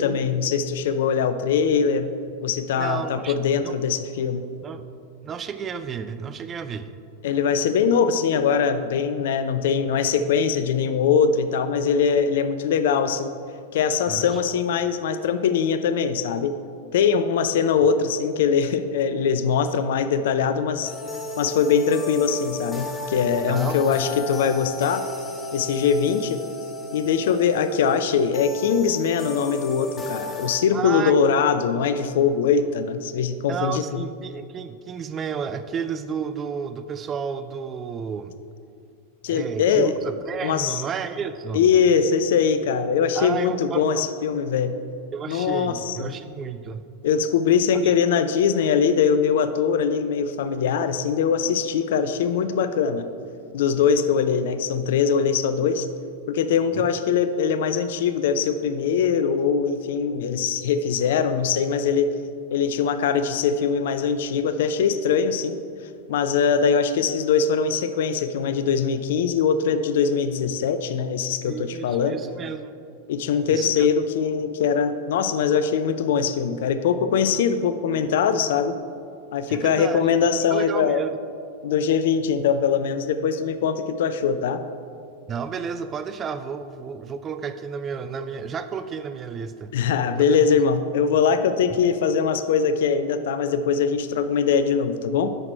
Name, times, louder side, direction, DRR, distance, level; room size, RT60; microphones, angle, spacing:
voice 1, 0.0-2.1 2.4-4.4 7.2-13.3 13.7-16.6 16.9-20.9 21.4-25.1 25.5-26.4 26.9-33.8 39.2-39.9 40.4-40.8 41.5-44.8 45.3-46.1 47.0-53.1 53.5-55.9 56.3-62.1 62.5-65.6 66.1-72.2 73.1-78.8 79.3-81.0 81.6-84.6 89.7-95.4, left 6 dB, 55° left, 11 dB, 0.4 m, -22 dB
voice 2, 2.8-3.4 3.6-3.8 4.6-4.8 5.2-7.0 14.1-14.4 23.5-23.8 30.7-31.2 33.5-38.3 39.3-41.7 43.1-44.1 45.1-46.9 47.8-47.9 56.7-56.9 71.5-72.7 73.5-73.9 79.5-80.1 80.5-81.2 85.3-89.7 90.1-90.4 91.7-91.8, right 6 dB, 25° right, 11 dB, 0.4 m, -32 dB
sound 1, 20.8-30.6, left 1 dB, 20° left, 0.9 m, -34 dB
8.8 x 5.8 x 4.5 m, 2.5 s
figure-of-eight pair, 90°, 0 cm